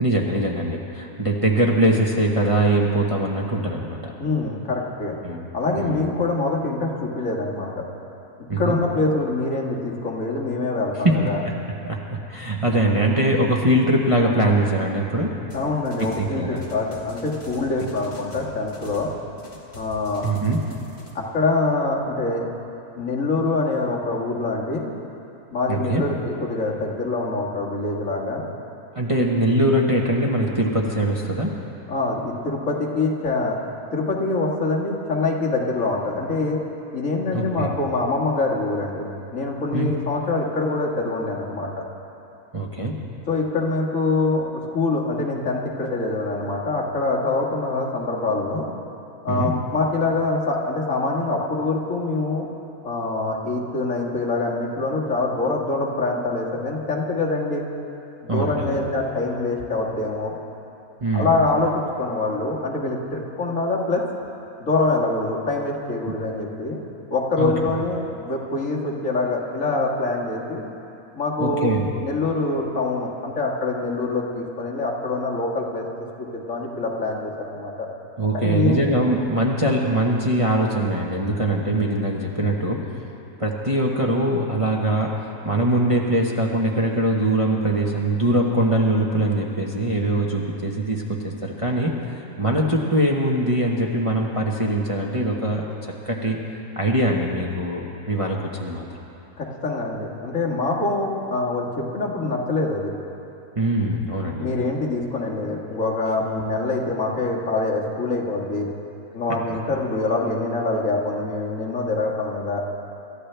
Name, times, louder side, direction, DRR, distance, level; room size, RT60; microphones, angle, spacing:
voice 1, 0.0-4.1 5.2-5.4 5.8-6.0 8.5-8.8 11.0-11.3 11.9-15.3 16.0-16.6 20.2-20.6 25.7-26.0 28.9-31.5 37.3-37.7 39.7-39.9 42.5-42.9 49.3-49.5 58.3-58.8 61.0-61.3 67.4-67.5 71.4-71.9 78.2-82.8 83.4-96.4 96.8-98.9 103.5-104.5, right 1 dB, 25° right, -2 dB, 1.1 m, -22 dB
voice 2, 4.2-5.2 5.5-7.8 8.6-11.4 15.2-15.3 15.5-19.1 19.8-20.3 21.1-22.5 23.0-25.0 25.5-28.4 31.9-33.6 33.9-36.6 36.9-41.8 43.3-48.7 49.2-52.5 52.8-57.6 58.2-60.3 61.1-64.0 64.6-66.8 67.1-70.7 71.1-71.8 72.0-77.9 78.3-78.8 99.4-102.9 104.4-108.7 109.1-112.6, left 3 dB, 60° left, -3 dB, 2.1 m, -25 dB
sound 1, 15.5-16.3 16.5-19.1 19.4-21.1, left 2 dB, 45° left, 2.7 m, -43 dB
27.0 x 13.5 x 3.4 m, 2.9 s
omnidirectional pair, 1.6 m